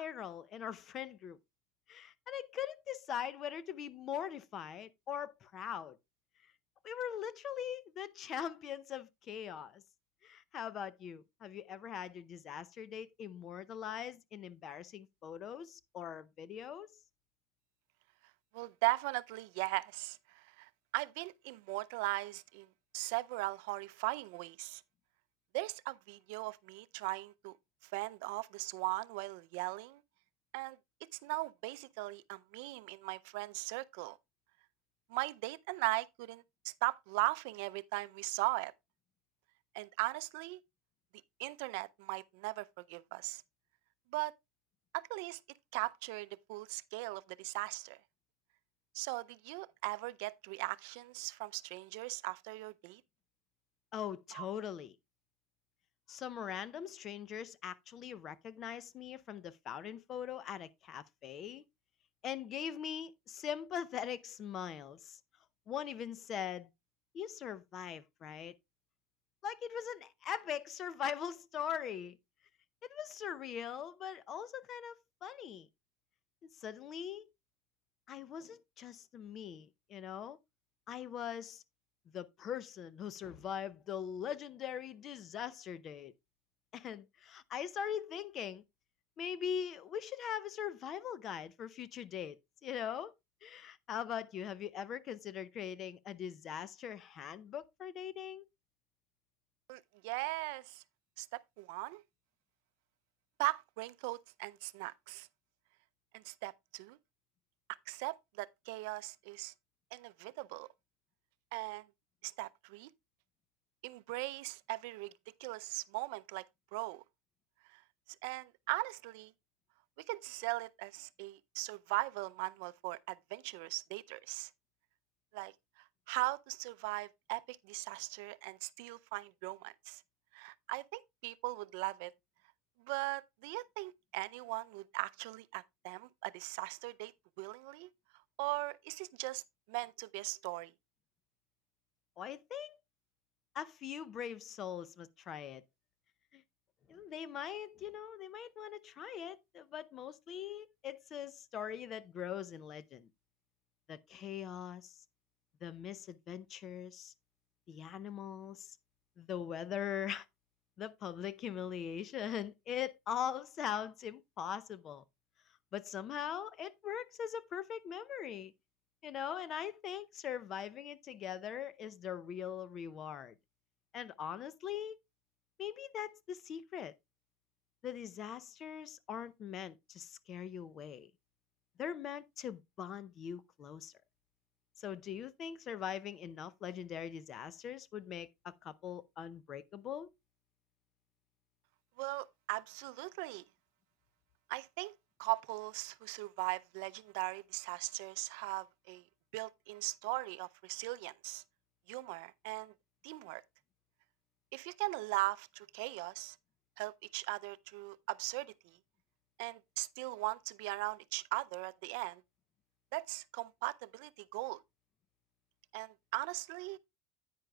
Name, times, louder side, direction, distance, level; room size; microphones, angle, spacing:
voice 1, 0.0-1.4 1.9-6.0 6.8-9.8 10.2-16.9 53.9-55.0 56.1-61.6 62.2-65.2 65.7-66.7 67.1-68.5 69.4-72.2 72.8-75.7 76.6-77.3 78.1-80.4 80.9-81.6 82.1-86.1 86.7-88.6 89.2-93.1 93.4-98.5 142.2-142.8 143.5-145.6 146.3-146.4 146.9-153.1 153.9-155.0 155.6-157.1 157.7-158.8 159.2-160.3 160.8-165.0 165.7-168.5 169.0-173.3 173.9-175.0 175.6-176.9 177.8-181.1 181.8-183.9 184.8-190.1, left 9 dB, 45° left, 0.5 m, -42 dB
voice 2, 18.5-22.7 22.9-24.8 25.5-27.5 27.8-30.0 30.5-30.8 31.2-34.2 35.1-38.7 39.7-40.6 41.4-43.4 44.1-44.3 44.9-45.4 45.7-48.0 48.9-53.0 54.3-54.5 99.7-100.8 101.2-102.0 103.4-105.3 106.1-107.0 107.9-109.5 109.9-110.7 111.5-111.8 112.2-112.9 113.8-115.1 115.4-116.4 116.7-117.0 117.7-117.8 118.2-119.3 120.1-124.5 125.3-125.5 126.1-130.0 130.3-132.1 132.9-137.1 137.4-137.9 138.4-139.4 139.7-140.7 192.0-193.4 194.5-194.9 195.2-199.0 199.3-201.4 201.9-202.7 203.0-203.4 204.5-206.4 206.8-208.8 209.4-212.2 212.9-214.6 215.7-216.8, right 22 dB, 80° right, 0.4 m, -39 dB
9.9 x 9.2 x 2.3 m
supercardioid pair, 120°, 0 cm